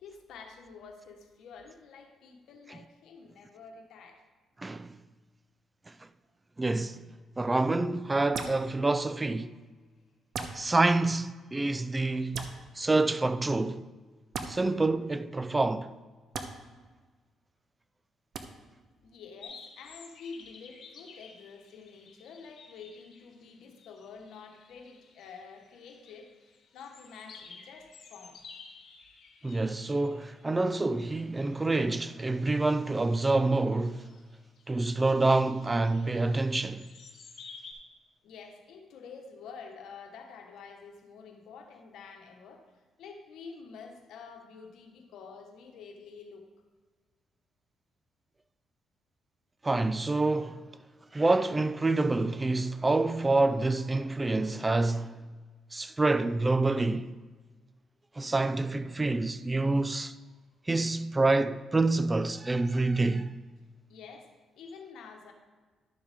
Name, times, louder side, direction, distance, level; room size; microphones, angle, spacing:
voice 1, 0.0-4.2 19.0-26.3 26.7-28.4 38.2-42.6 43.0-46.5 63.9-64.3 64.5-65.3, left 5 dB, 80° left, 1.3 m, -48 dB
voice 2, 4.6-5.0 5.9-6.0 6.6-7.0 7.4-9.6 10.5-12.5 12.8-13.9 14.5-15.9 29.4-34.0 34.7-36.9 49.6-50.7 51.1-55.2 55.7-57.1 58.2-60.1 60.7-63.4, right 2 dB, 20° right, 0.3 m, -27 dB
sound 1, 8.3-8.6 10.3-10.6 12.3-12.5 14.3-14.5 16.3-16.5 18.3-18.4, right 5 dB, 60° right, 0.9 m, -35 dB
sound 2, 19.4-37.7, left 5 dB, 60° left, 1.3 m, -53 dB
11.5 x 7.0 x 3.5 m
cardioid pair, 90°, 0 cm